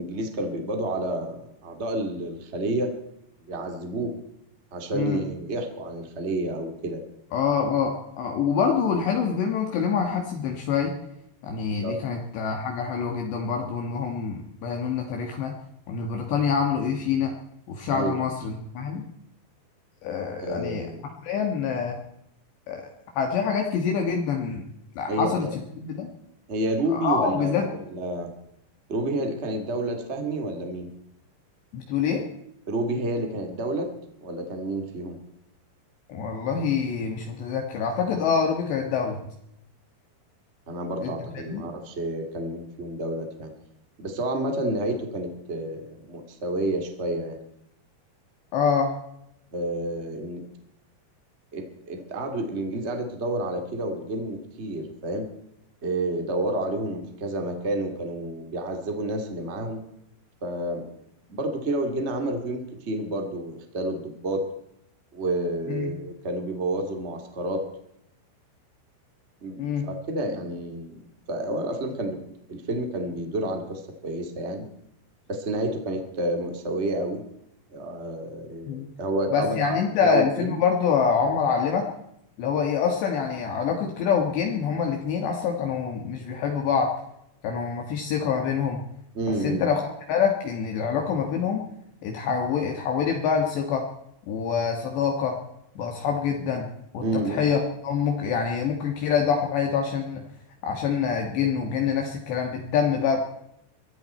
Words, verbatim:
الانجليز كانوا بيقبضوا على اعضاء الخليه بيعذبوه عشان امم يحكوا عن الخليه او كده. اه اه اه وبرضه الحلو في دول اتكلموا عن حادثة دنش شوية. يعني دي اه كانت آه، حاجة حلوة جدا برضه إنهم بينوا لنا تاريخنا وإن بريطانيا عملوا إيه فينا وفي شعب ايوه مصر، أنت فاهم؟ آه يعني آه، حرفيا آه، في حاجات كتيرة جدا هي حصلت في الفيلم ده. هي روبي اه ولا وبالذات. ولا روبي هي اللي كانت دولة فهمي ولا مين؟ بتقول إيه؟ روبي هي اللي كانت دولة ولا كان مين فيهم؟ والله مش متذكر، أعتقد اه روبي كانت دولة. انا برضه أنت اعتقد ما فاهمني؟ اعرفش كان مين فيهم دولة يعني. بس هو عامة نهايته كانت آه، مأساوية شوية يعني. اه آه، ات- ات- قعدوا الانجليز قعدت تدور على كيلا والجن كتير فاهم. آه، دوروا عليهم في كذا مكان وكانوا بيعذبوا الناس اللي معاهم. ف برضه كيلا والجن عملوا فيهم كتير برضه اختاروا الضباط امم وكانوا بيبوظوا المعسكرات. امم فكده يعني. فأول الأفلام كان الفيلم كان بيدور على قصة كويسة يعني. بس نهايته كانت آه، مأساوية أوي. آه، هو بس اتقبض يعني على انت كيلا الفيلم والجن. برضو يا عمر علمك اللي هو ايه اصلا، يعني علاقة كيرة والجن هما الاتنين اصلا كانوا مش بيحبوا بعض، كانوا مفيش ثقة ما بينهم. بس انت لو امم خدت بالك ان العلاقة ما بينهم اتحول اتحولت بقى لثقة وصداقة، بأصحاب جدا امم والتضحية. هم ممكن يعني ممكن كيرة يضحي بحياته عشان عشان الجن، والجن نفس الكلام بالدم بقى.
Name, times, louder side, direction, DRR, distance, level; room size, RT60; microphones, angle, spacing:
voice 1, 0.0-2.9 3.4-4.2 4.7-7.0 11.7-12.0 17.9-18.3 20.4-21.0 25.1-25.5 26.5-28.3 28.9-30.9 32.7-33.9 34.2-35.2 40.7-43.5 44.0-47.4 49.5-50.4 51.5-55.3 55.8-59.8 60.4-60.8 61.3-64.4 65.1-67.6 69.4-71.0 71.3-72.2 72.5-74.7 75.3-77.2 77.7-80.6 89.1-89.7 97.0-97.4, right 1 dB, 55° right, 5 dB, 0.7 m, -30 dB
voice 2, 7.3-10.9 11.4-15.5 15.9-17.3 17.7-19.0 20.0-20.8 21.2-22.0 22.7-22.8 23.2-24.6 25.0-25.5 25.8-26.1 26.9-27.7 31.7-32.2 36.1-39.2 41.0-41.1 41.5-41.7 48.5-48.9 65.7-65.9 69.6-69.9 78.7-78.9 79.3-81.9 82.4-86.9 87.4-88.8 89.3-89.8 90.1-91.6 92.0-93.9 94.3-95.4 95.8-96.7 96.9-100.2 100.6-103.2, left 6 dB, 70° left, 2 dB, 3.5 m, -25 dB
23.0 x 14.0 x 4.4 m, 0.78 s
omnidirectional pair, 5.6 m